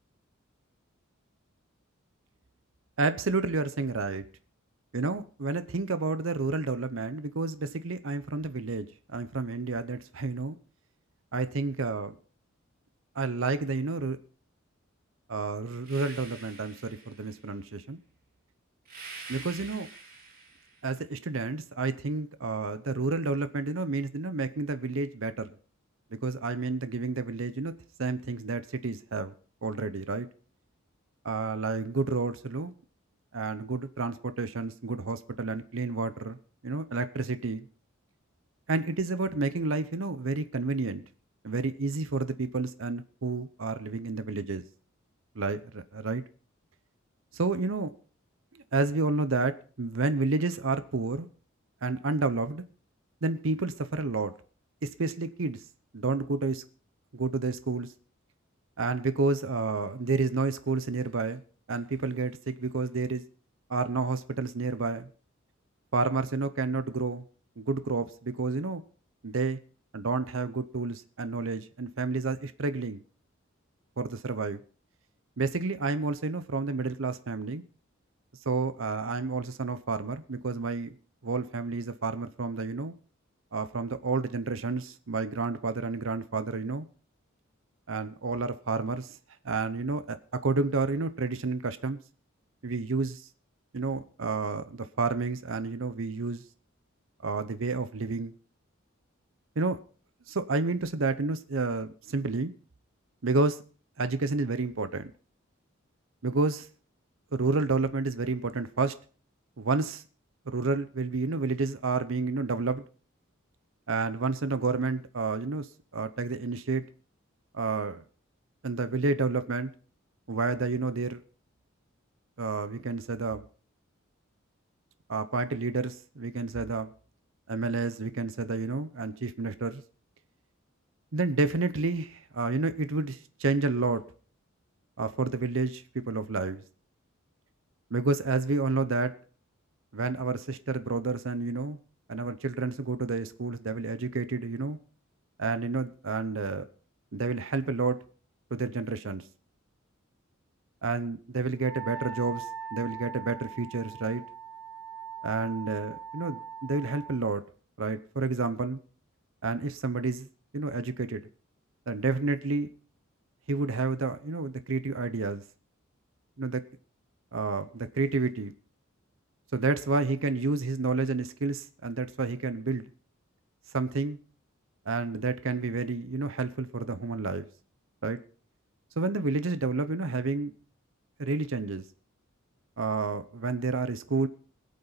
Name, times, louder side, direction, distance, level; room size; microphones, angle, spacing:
voice 1, 3.0-4.2 4.9-10.6 11.3-12.1 13.2-14.2 15.3-18.0 19.3-19.9 20.8-25.5 26.2-27.7 28.0-29.3 29.6-30.3 31.2-32.7 33.3-36.4 36.6-37.6 38.7-41.0 41.4-44.6 45.4-46.2 47.3-47.9 48.5-51.3 51.8-52.6 53.2-54.3 54.8-55.6 55.9-56.6 57.1-57.9 58.8-61.4 61.7-63.2 63.7-65.1 65.9-67.2 67.6-68.8 69.2-69.6 69.9-73.0 74.0-74.6 75.4-77.6 78.5-80.9 81.2-82.9 83.5-86.9 87.9-89.2 89.4-92.0 92.6-93.3 93.7-96.4 97.2-98.3 99.6-99.8 100.3-102.5 103.2-103.6 104.0-105.1 106.2-106.7 107.3-109.0 109.6-110.0 110.5-112.8 113.9-115.7 115.9-116.9 117.5-118.0 118.6-119.7 120.3-121.2 122.4-123.4 125.1-126.9 127.5-129.8 131.1-134.0 135.0-136.6 137.9-139.1 139.9-141.8 142.1-144.8 145.4-146.7 147.1-148.0 148.5-149.2 150.8-154.2 155.2-157.4 157.8-158.8 159.4-160.3 160.5-161.2 161.9-162.7 163.5-165.4 166.4-166.6 167.3-168.5 169.5-172.8 173.7-174.2 174.9-177.4 178.0-178.2 179.0-180.5 181.2-181.8 182.8-184.3, right 3 dB, 70° right, 0.8 m, -30 dB
sound 1, 15.8-17.5 18.8-20.9, right 4 dB, 45° right, 3.5 m, -46 dB
Wind instrument woodwind instrument, 151.6-157.2, right 7 dB, 85° right, 1.4 m, -41 dB
21.5 x 8.4 x 4.0 m
head